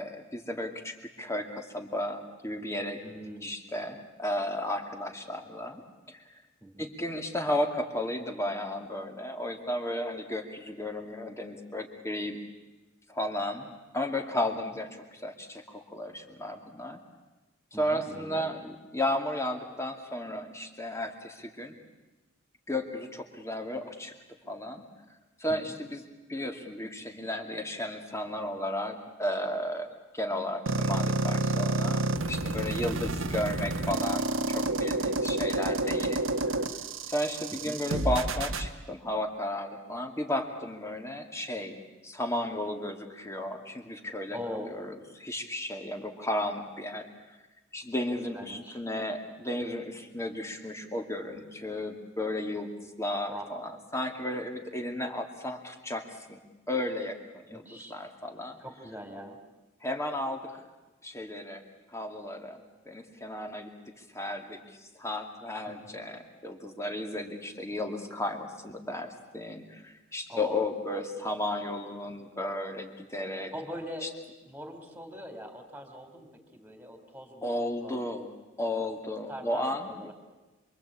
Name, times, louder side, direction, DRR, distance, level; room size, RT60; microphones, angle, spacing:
voice 1, 0.0-3.0 3.4-5.8 6.1-6.2 6.8-12.4 13.1-13.7 13.9-17.0 17.8-21.8 22.7-24.1 24.5-24.8 25.4-26.0 26.3-29.9 30.1-36.6 37.1-44.4 44.7-47.4 47.7-56.4 56.7-58.6 59.8-60.6 61.0-61.6 61.9-63.7 64.0-73.5 74.0-74.1 77.4-78.3 78.6-79.9, left 1 dB, 15° left, 4 dB, 2.5 m, -34 dB
voice 2, 3.0-3.5 6.6-6.9 14.7-14.8 17.7-18.5 25.5-25.8 33.0-33.2 37.6-37.8 44.3-44.8 48.4-48.8 53.3-53.4 57.5-57.9 58.6-59.4 65.7-66.0 70.3-70.7 73.5-74.1 74.5-77.5 77.8-78.1 79.3-80.1, equal, 5° right, 6 dB, 3.4 m, -42 dB
sound 1, 30.7-38.7, right 2 dB, 65° right, 1.5 m, -29 dB
27.5 x 23.5 x 8.7 m, 1.1 s
head